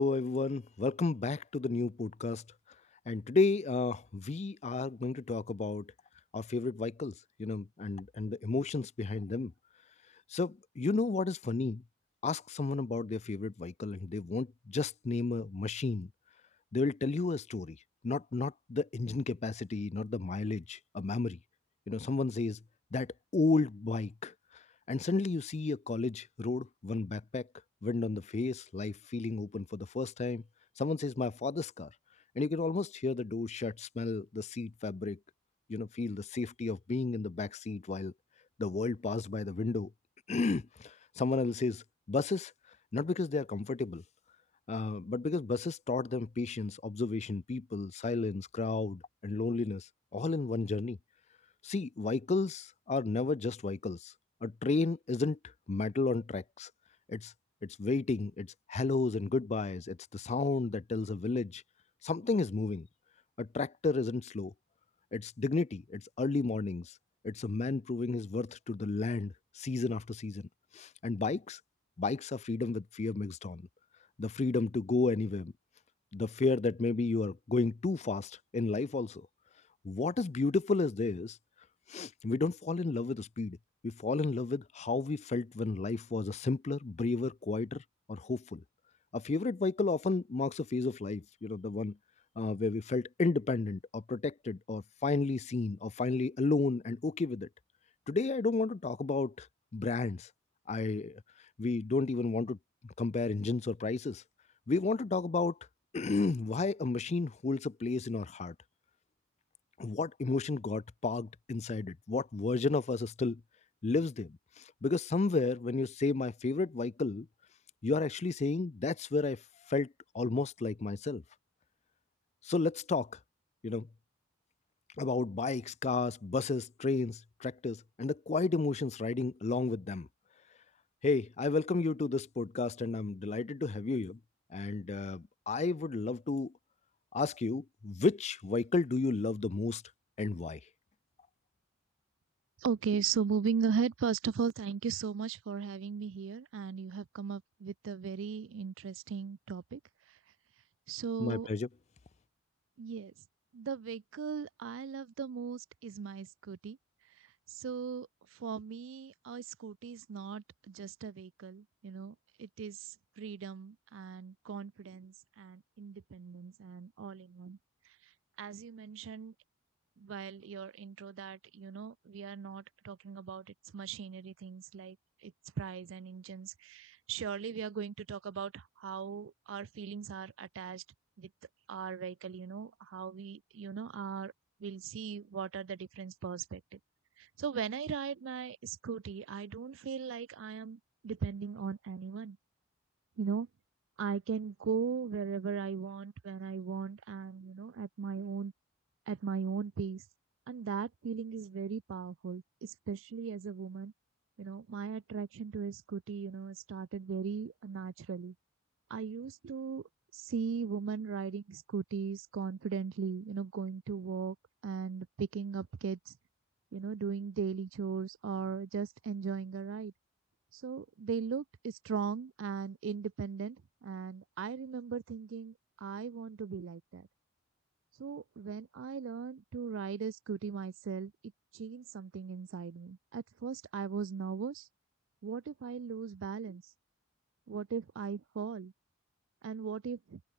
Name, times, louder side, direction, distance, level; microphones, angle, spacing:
voice 1, 0.0-2.4 3.1-5.9 6.3-7.1 7.4-9.5 10.3-11.8 12.2-16.1 16.7-17.8 18.0-21.4 21.9-22.6 22.9-24.3 24.9-27.5 27.8-30.4 30.8-31.9 32.4-35.2 35.7-38.1 38.6-39.9 40.3-42.5 42.9-44.0 44.7-51.0 51.6-54.1 54.4-55.4 55.7-56.7 57.1-57.3 57.6-61.6 62.0-62.9 63.4-64.5 65.1-66.9 67.2-70.5 70.7-71.6 72.0-73.6 74.2-75.5 76.1-79.3 79.8-81.4 81.9-83.6 83.8-87.8 88.1-88.6 89.1-92.0 92.4-97.5 98.1-99.5 99.7-100.3 100.7-101.2 101.6-102.6 103.0-104.2 104.7-105.6 105.9-108.6 109.8-113.4 113.8-117.3 117.8-119.4 119.7-121.2 122.4-123.1 123.6-123.9 125.0-130.1 131.0-134.2 134.5-136.5 137.1-139.8 140.2-140.6 151.2-151.7, left 3 dB, 35° left, 0.4 m, -32 dB
voice 2, 142.6-149.8 150.9-151.5 152.8-153.1 153.5-156.8 157.5-167.6 168.4-169.3 170.0-173.5 173.7-175.0 175.2-180.8 181.2-181.3 181.7-184.3 184.6-186.8 187.2-192.4 193.2-193.5 194.0-198.5 199.1-200.0 200.5-203.9 204.4-208.3 208.9-209.8 210.1-214.4 214.6-216.1 216.7-219.9 220.5-225.5 225.8-227.1 228.0-231.1 231.5-234.7 235.2-236.6 237.5-238.7 239.4-240.2, right 6 dB, 75° right, 0.4 m, -38 dB
head